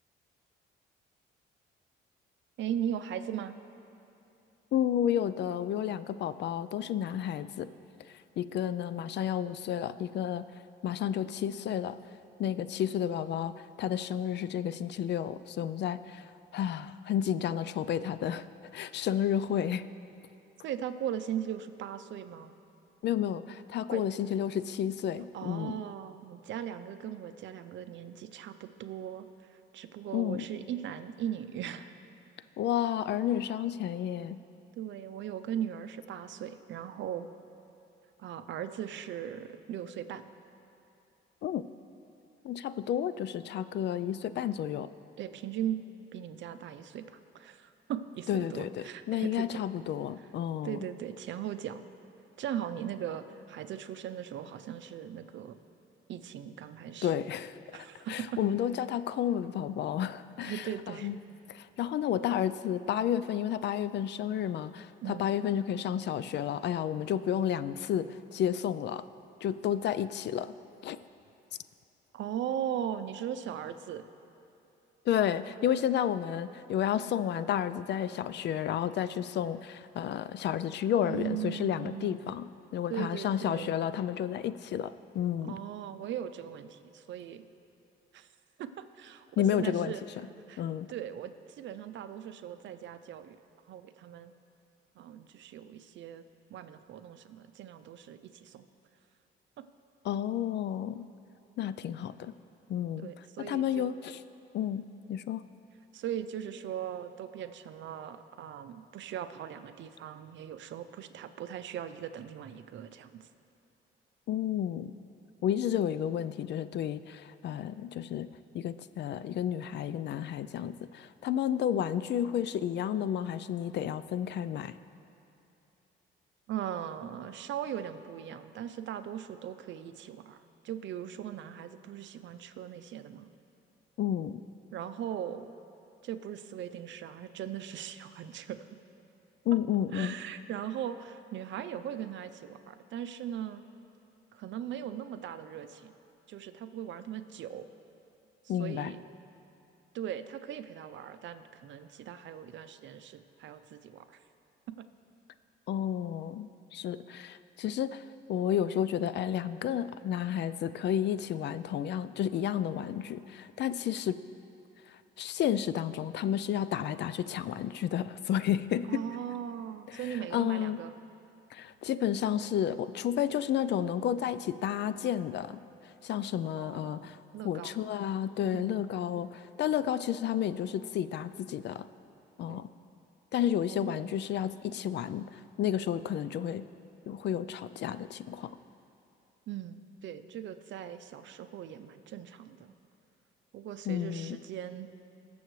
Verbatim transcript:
诶，你有孩子吗？嗯，我有的，我有两个宝宝，都是男孩子，一个呢马上要五岁了，一个马上就七岁了。那个七岁的宝宝，他的生日是这个星期六，所以我们在啊很紧张的筹备他的生日会。所以他过了星期六是八岁吗？没有没有，他过了星期六是七岁。嗯哦，你家两个跟我家两个年纪差不多，只不过我是嗯，一男一女。哇，儿女双全耶。对，我有个女儿是八岁，然后啊、儿子是六岁半。嗯，那差不多，就是差个一岁半左右。对，平均比你们家大一岁吧，一对岁多。对对对，那应该差对对不多。嗯。对对对，前后脚。正好你那个孩子出生的时候，好像是那个疫情刚开始。对，我们都叫他空文宝宝。对对对。嗯，然后呢，我大儿子八月份，因为他八月份生日嘛，他八月嗯。份就可以上小学了。哎呀，我们就不用两次接送了，就都在一起了。哦，你是说小儿子？对，因为现在我们因为要送完大儿子在小学，然后再去送呃小儿子去幼儿园，所以是两个地嗯嗯，方。如果对他上小对对。学了，他们就在一起了。嗯，哦，我也有这个问题，所以我现你没有这个问题在是，是吧？嗯。对，我基本上大多数时候在家教育，然后给他们，嗯，就是有一些外面的活动什么的，尽量都是一起送。哦，那挺好的。嗯，对，那所以就他们有，嗯，你说。所以就是说，都变成了，嗯，不需要跑两个地方，也有时候不是他不太需要一个等另外一个这样子。嗯，我一直都有一个问题，就是对，呃，就是一个呃一个女孩一个男孩这样子，他们的玩具会是一样的吗？还是你得要分开买？嗯，稍微有点不一样，但是大多数都可以一起玩儿。就比如说男孩子不是喜欢车那些的吗？嗯然后这不是思维定式啊，他真的是喜欢车。嗯嗯嗯然后女孩也会跟他一起玩儿，但是呢，可能没有那么大的热情，就是他不会玩儿那么久，所明白。以对他可以陪他玩儿，但可能其他还有一段时间是还要自己玩儿。哦，是，其实我有时候觉得，哎，两个男孩子可以一起玩同样就是一样的玩具，但其实现实当中他们是要打来打去抢玩具的，所以，哦，所以你每个都买两嗯，个。基本上是我，除非就是那种能够在一起搭建的，像什么呃哦，乐火车高。啊，对，乐高，但乐高其实他们也就是自己搭自己的。哦、但是有一些玩具是要一起玩，那个时候可能就会会有吵架的情况。嗯，对，这个在小时候也蛮正常的，不过随着时嗯间。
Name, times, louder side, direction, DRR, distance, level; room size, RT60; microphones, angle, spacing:
voice 1, 2.6-3.6 20.6-22.5 23.9-24.0 25.3-31.9 34.8-37.3 38.2-40.2 45.2-45.8 46.1-49.6 50.6-51.8 52.4-55.6 56.1-57.2 57.7-58.4 60.4-61.1 65.0-65.3 72.1-74.1 81.0-82.3 82.9-83.8 85.4-87.4 88.1-88.3 88.6-90.0 90.5-90.6 90.9-93.4 93.7-94.3 95.0-96.2 96.5-98.6 103.0-103.9 105.9-113.1 126.5-133.3 134.7-135.5 136.0-138.6 139.9-143.6 144.3-145.9 146.3-147.6 148.6-149.0 149.9-154.2 154.8-154.9 168.9-170.9 176.6-177.8 178.5-178.8 182.5-182.6 183.7-184.0 189.5-192.7 193.5-194.9, right 10 dB, 70° right, 10 dB, 0.6 m, -39 dB
voice 2, 4.7-7.7 8.1-10.4 10.8-12.0 12.4-18.5 18.7-19.8 23.0-25.8 30.1-30.5 32.6-34.4 41.4-41.6 42.4-44.9 48.3-50.8 57.0-57.6 58.1-60.7 61.0-61.2 61.5-69.0 69.4-70.5 70.8-71.0 75.1-82.5 82.7-85.6 89.4-90.0 90.6-90.9 100.0-101.1 101.6-102.3 102.7-104.2 104.5-104.8 105.1-105.4 114.3-114.9 115.4-118.3 118.5-124.8 134.0-134.4 139.5-140.2 148.5-148.9 155.7-164.2 164.9-169.0 169.9-170.8 171.5-175.6 176.0-177.2 177.4-181.9 182.4-182.7 183.3-186.7 187.1-188.5 193.9-194.4, left 10 dB, 60° left, 14 dB, 0.4 m, -31 dB
20.5 x 7.1 x 3.2 m, 2.8 s
cardioid pair, 90°, 20 cm